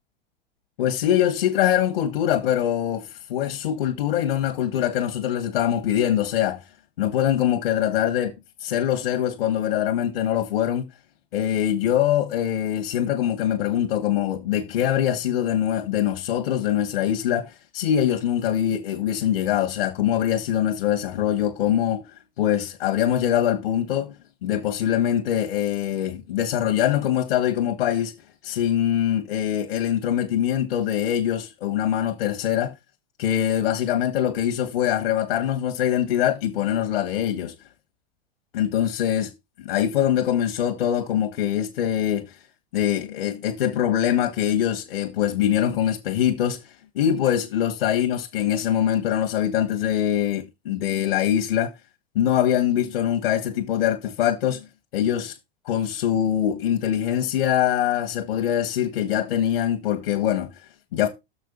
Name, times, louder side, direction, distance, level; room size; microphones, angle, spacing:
voice 1, 0.8-6.6 7.0-8.3 8.6-10.9 11.3-22.0 22.4-24.1 24.4-28.1 28.4-32.7 33.2-37.5 38.5-39.3 39.6-42.4 42.7-51.7 52.1-54.7 54.9-55.3 55.6-61.1, left 10 dB, 75° left, 1.6 m, -23 dB
6.6 x 5.8 x 5.3 m
hypercardioid pair, 105°, 29 cm